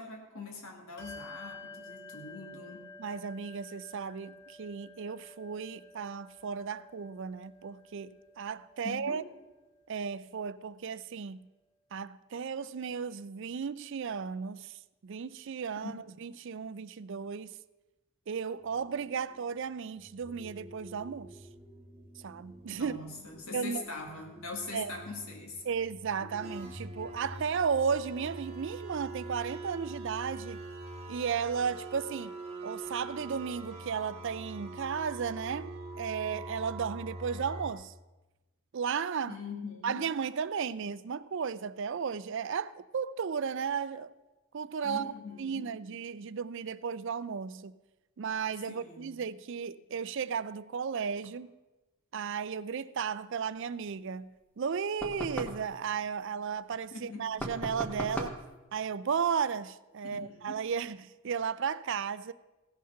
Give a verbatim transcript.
Vai começar a mudar os hábitos e tudo. Mas, amiga, você sabe que eu fui a fora da curva, né? Porque até é, foi, porque assim, até os meus vinte anos, vinte anos, vinte e um, vinte e dois, eu obrigatoriamente dormia depois do almoço, sabe? Nossa, você Eu não- sextava. É o sextar com seis. Exatamente. Tipo, até hoje, minha, vi- minha irmã tem quarenta anos de idade e ela, tipo assim, o sábado e domingo que ela tem em casa, né? É, ela dorme depois do almoço. Lá, a minha Uhum. mãe também, mesma coisa, até hoje. É é a cultura, né? A cultura latina Uhum. de, de dormir depois do almoço. Mas eu vou te dizer Sim. que eu chegava do colégio. Aí eu gritava pela minha amiga, Luísa! Aí eu- ela aparecia na janela dela, aí eu, bora! É, ela ia, ia lá para casa.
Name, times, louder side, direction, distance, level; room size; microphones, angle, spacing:
voice 1, 0.0-2.9 8.8-9.2 15.8-15.9 22.7-25.6 39.3-40.1 44.8-45.7 48.7-49.1 56.9-57.3 60.1-60.5, left 3 dB, 75° left, 2.3 m, -42 dB
Bell, 1.0-11.0, left 2 dB, 55° left, 2.7 m, -52 dB
voice 2, 3.0-9.2 9.9-11.5 11.9-17.5 18.3-21.3 22.2-23.0 23.5-23.8 24.7-25.0 25.6-30.6 31.1-32.3 32.6-37.9 38.7-39.4 39.8-44.1 44.5-45.1 45.4-47.7 48.2-51.5 52.1-58.3 58.7-62.3, right 6 dB, 60° right, 0.4 m, -34 dB
sound 1, 18.6-19.4 20.0-37.7, right 2 dB, 30° right, 1.5 m, -45 dB
sound 2, 55.0-55.7 57.4-58.5, equal, 5° left, 1.1 m, -37 dB
16.0 x 6.5 x 5.7 m
head